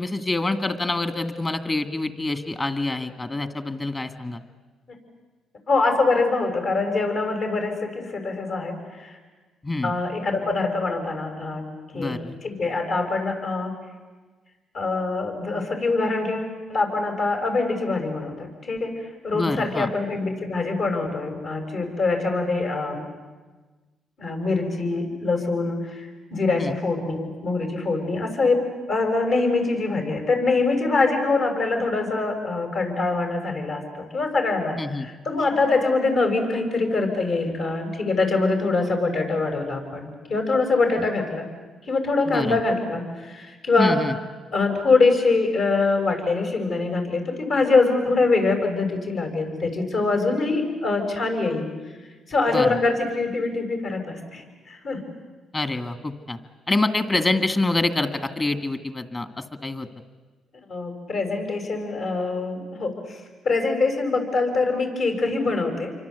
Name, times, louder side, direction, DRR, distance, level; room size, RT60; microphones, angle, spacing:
voice 1, 0.0-4.4 9.6-9.9 11.9-12.4 19.3-19.9 26.6-26.7 34.8-35.1 41.0-41.1 42.3-42.6 43.8-44.1 52.5-52.8 55.5-56.4 56.7-59.9, left 2 dB, 25° left, 8 dB, 2.1 m, -26 dB
voice 2, 5.7-9.2 9.8-11.7 11.9-13.7 14.7-23.0 24.2-34.8 35.2-41.5 41.9-43.9 44.5-51.7 52.3-55.0 60.7-65.9, left 3 dB, 60° left, 4 dB, 6.7 m, -24 dB
28.0 x 24.5 x 8.4 m, 1.3 s
cardioid pair, 90°, 0 cm